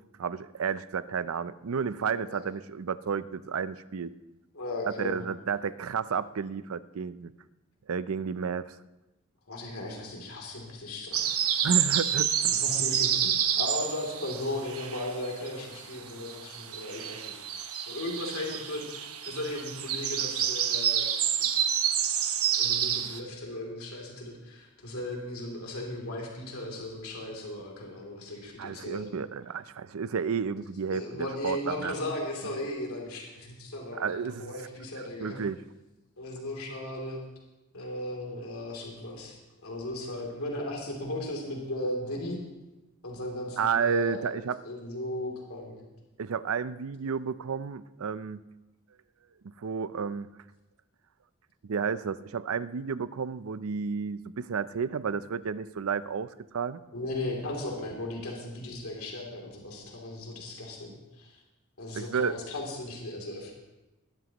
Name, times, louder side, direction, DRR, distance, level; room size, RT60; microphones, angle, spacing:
voice 1, 0.2-4.1 4.8-7.3 7.9-8.8 11.6-12.6 28.6-31.9 33.9-34.4 35.0-35.6 43.6-44.6 46.2-48.4 49.6-50.3 51.6-56.8 61.9-62.3, right 6 dB, 70° right, 15 dB, 0.5 m, -31 dB
voice 2, 4.5-5.2 9.5-11.4 12.5-21.1 21.4-21.5 22.1-29.1 30.9-35.4 36.2-37.2 37.7-39.4 39.6-42.4 43.0-44.4 44.6-45.9 56.9-60.9 61.2-61.4 61.8-63.5, left 1 dB, 85° left, 0 dB, 3.0 m, -36 dB
sound 1, 11.1-15.5 15.7-23.2, right 9 dB, 90° right, 1.1 m, -28 dB
20.5 x 13.0 x 3.0 m, 1.0 s
head